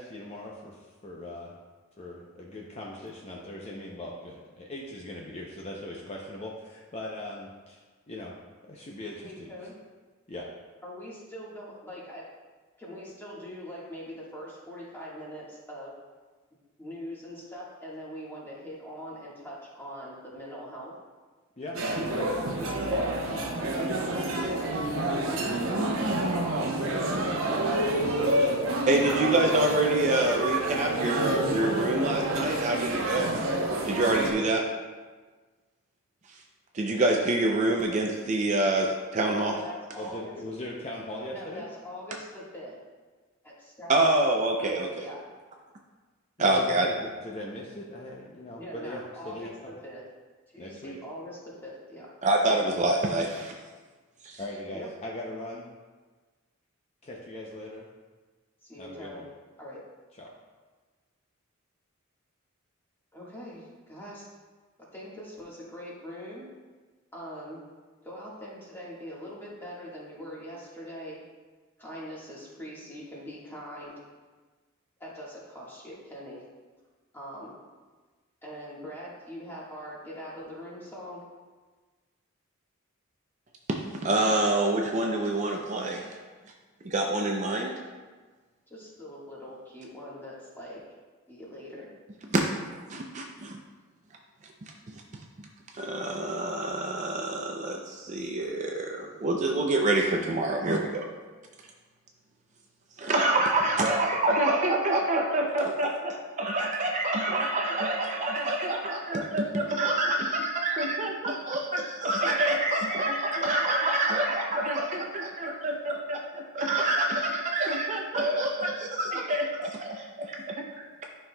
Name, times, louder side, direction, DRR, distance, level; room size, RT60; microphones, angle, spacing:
voice 1, 0.0-1.6 2.0-8.3 8.6-9.5 10.3-10.5 21.6-21.8 22.1-22.3 22.9-23.4 27.5-27.6 28.0-28.4 40.0-41.7 46.4-49.7 50.6-51.0 54.4-55.7 57.0-57.9 58.8-59.2 60.2-60.3, left 1 dB, 30° left, -2 dB, 0.6 m, -40 dB
voice 2, 9.2-9.7 10.8-12.3 12.8-15.9 16.8-20.9 21.9-22.3 22.6-27.0 28.6-28.7 29.0-29.2 39.3-40.3 41.3-42.8 43.4-44.2 44.6-45.2 48.6-50.0 50.5-52.1 52.7-52.9 54.7-54.9 58.6-59.2 59.6-59.8 63.1-64.3 64.9-66.5 67.1-67.6 68.0-71.2 71.8-74.0 75.0-76.5 77.1-77.5 78.4-81.2 88.7-90.8 91.3-91.9, equal, 10° left, -6 dB, 1.5 m, -42 dB
sound 1, 21.7-34.3, right 1 dB, 70° right, 0.9 m, -28 dB
voice 3, 28.9-33.3 33.8-34.6 36.7-39.5 43.9-45.0 46.4-46.9 52.2-53.6 54.2-54.4 83.7-86.2 86.8-87.8 92.3-92.5 92.7-93.6 94.6-95.0 95.7-101.1 103.0-120.7, right 2 dB, 35° right, 1 dB, 0.5 m, -27 dB
10.5 x 5.6 x 2.3 m, 1.4 s
head